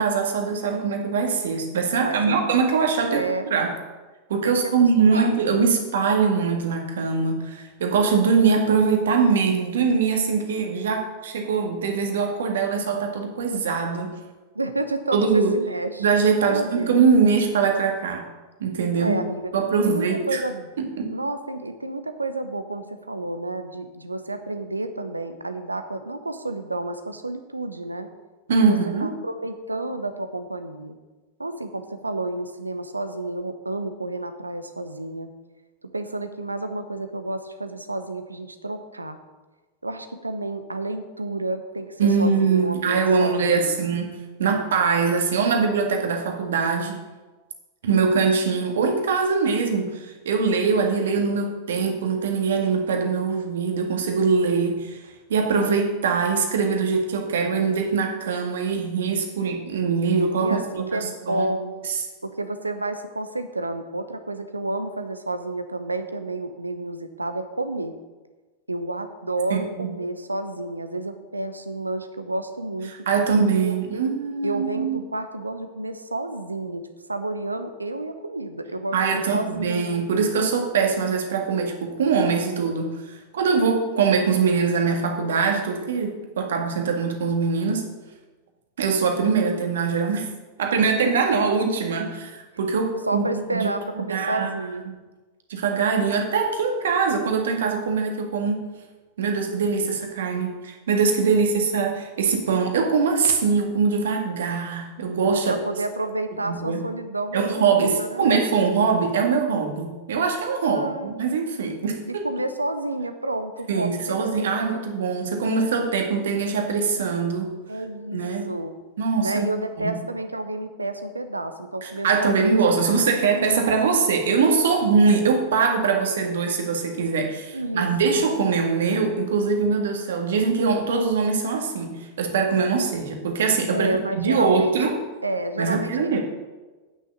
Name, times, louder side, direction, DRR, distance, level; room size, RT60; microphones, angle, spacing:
voice 1, 0.0-3.2 3.5-3.7 4.3-14.1 15.1-15.5 16.0-18.2 18.6-19.2 19.5-20.4 20.8-21.1 28.5-29.1 42.0-46.9 47.8-55.0 55.3-61.0 61.3-61.5 69.5-69.9 72.9-75.0 78.9-87.8 88.8-90.3 90.6-93.2 93.5-93.7 94.0-94.5 95.5-98.6 99.2-105.6 106.4-106.8 107.3-112.3 113.7-117.5 118.1-118.5 119.0-119.5 119.8-119.9 121.8-133.9 134.2-134.9 135.6-136.2, right 5 dB, 60° right, 3 dB, 1.8 m, -22 dB
voice 2, 2.0-2.5 3.1-3.7 4.4-4.7 5.0-5.3 14.5-16.0 16.4-17.0 19.0-19.5 19.8-20.7 21.1-28.1 28.6-31.0 31.4-35.3 35.9-39.2 39.8-43.8 60.4-61.7 62.2-67.9 68.7-72.9 73.5-74.1 74.4-76.8 77.1-79.8 93.1-94.8 101.3-101.4 105.5-108.3 110.6-111.2 112.1-114.8 115.4-115.5 117.7-118.2 118.5-118.8 119.2-123.7 127.5-128.3 133.7-134.7 135.2-136.2, right 2 dB, 80° right, 9 dB, 0.9 m, -30 dB
9.1 x 6.4 x 6.8 m, 1.2 s
figure-of-eight pair, 90°, 0 cm